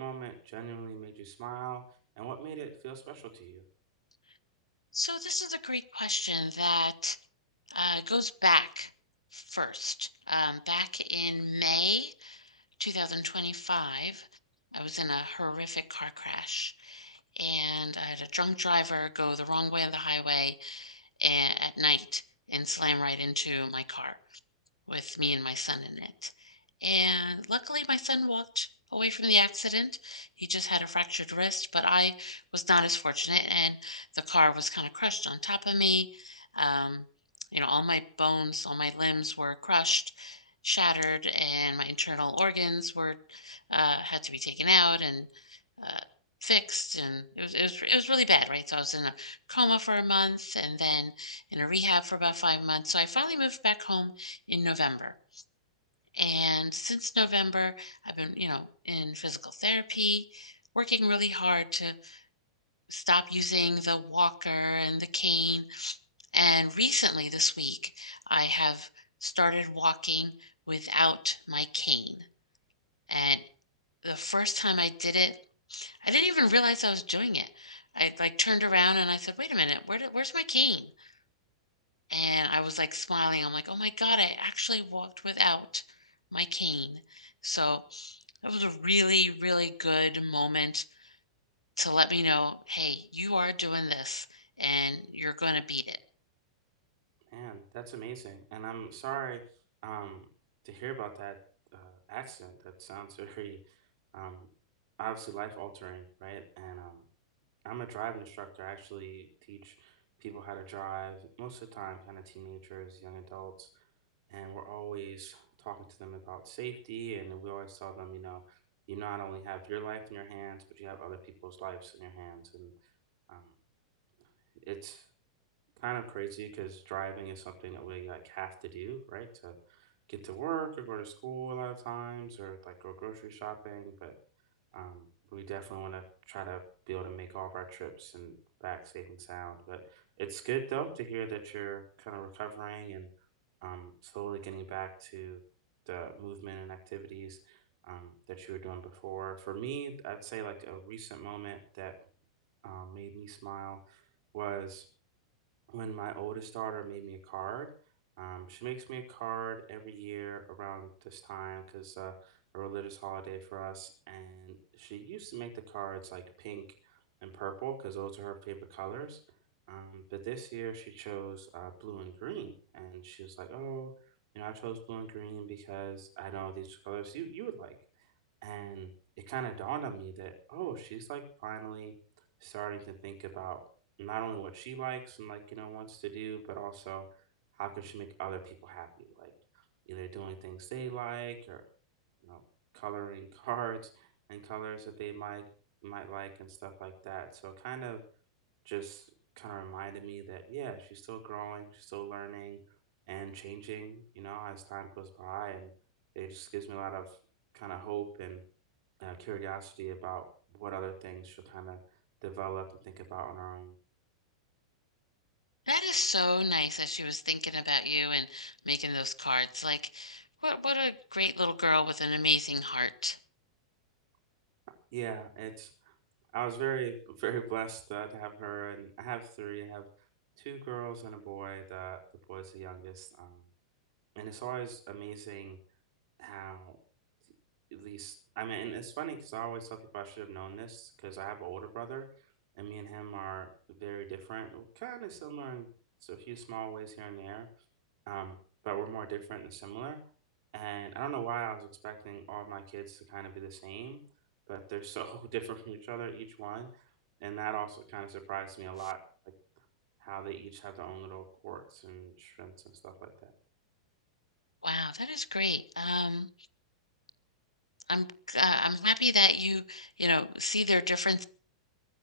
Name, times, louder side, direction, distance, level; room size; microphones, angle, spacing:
voice 1, 0.0-1.8 2.2-3.6 97.3-99.4 99.8-100.3 100.6-101.4 101.7-103.8 104.1-104.5 105.0-107.0 107.6-113.7 114.3-118.6 118.9-122.7 123.3-123.5 124.7-125.1 125.8-134.1 134.7-135.1 135.3-143.1 143.6-145.4 145.9-147.6 147.9-151.9 152.6-154.0 154.3-154.9 155.7-157.7 158.2-169.2 169.7-173.9 174.3-177.8 178.4-178.9 179.3-181.9 182.4-183.6 184.0-187.1 187.5-189.3 189.9-191.6 192.2-192.4 192.7-195.4 195.8-198.0 198.6-199.1 199.4-202.6 203.1-205.7 206.1-207.2 207.5-208.4 209.0-211.8 212.2-213.7 224.9-225.9 226.3-229.9 230.4-232.0 232.3-233.4 234.1-235.6 236.2-236.8 237.7-242.3 242.5-245.7 246.0-247.5 248.1-248.4 248.6-250.0 250.5-254.0 254.5-256.9 257.2-259.0 260.0-262.5 262.8-263.3, right 10 dB, 50° right, 4.5 m, -41 dB
voice 2, 4.9-7.2 7.7-8.9 9.3-12.4 12.8-14.3 14.7-22.2 22.5-24.2 24.9-26.3 26.8-37.0 37.5-46.0 46.4-55.1 56.1-62.2 62.9-66.0 66.3-68.9 69.2-70.3 70.7-72.2 73.1-73.4 74.0-75.3 75.7-81.1 82.1-85.8 86.3-90.8 91.8-96.0 215.7-223.2 264.6-266.3 267.9-271.2, left 2 dB, 85° left, 0.9 m, -29 dB
22.5 x 9.6 x 6.1 m
figure-of-eight pair, 95°, 3 cm